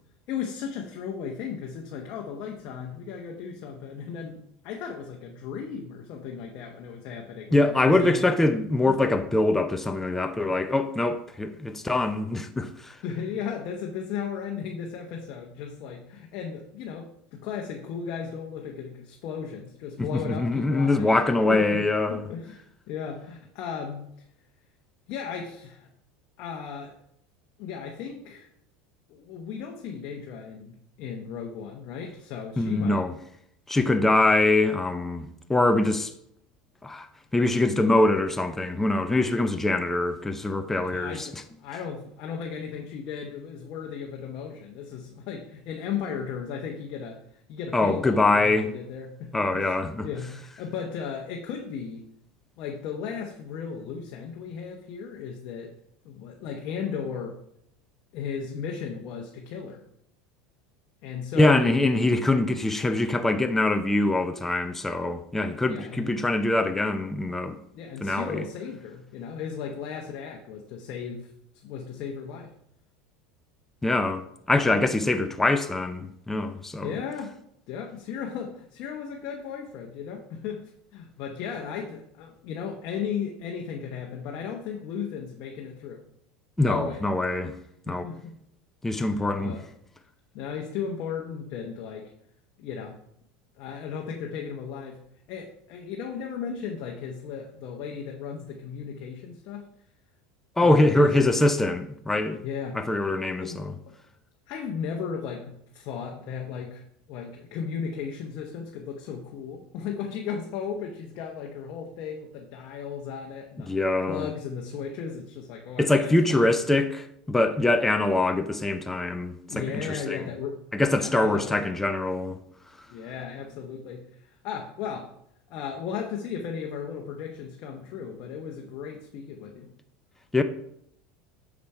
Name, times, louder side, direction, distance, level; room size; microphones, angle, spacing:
voice 1, 0.3-8.3 8.8-8.9 10.5-10.6 13.0-21.1 21.5-21.8 22.1-24.1 25.1-25.9 26.4-26.9 27.6-28.5 29.1-33.0 40.6-49.7 50.0-52.1 52.6-55.7 56.0-57.4 58.1-59.8 61.0-61.8 65.7-66.1 67.7-71.3 71.6-72.5 76.8-77.4 77.7-86.0 86.6-87.0 87.9-88.3 89.1-89.7 90.3-92.1 92.6-93.0 93.6-99.7 100.6-101.1 102.4-102.8 103.4-103.9 104.5-106.8 107.1-113.7 114.1-116.5 119.5-120.6 120.9-121.6 122.9-125.1 125.5-129.7, left 7 dB, 55° left, 0.9 m, -36 dB
voice 2, 7.5-13.0 20.1-22.3 32.6-33.1 33.7-36.1 36.8-37.1 37.3-41.3 47.7-48.7 49.3-50.1 61.4-67.6 68.0-68.4 73.8-77.0 86.6-87.5 87.9-88.1 88.8-89.6 100.6-102.4 102.7-103.8 113.7-114.3 115.8-120.2 120.7-122.4 130.3-130.4, left 2 dB, 5° left, 0.5 m, -24 dB
6.0 x 5.0 x 4.3 m
supercardioid pair, 120°, 4 cm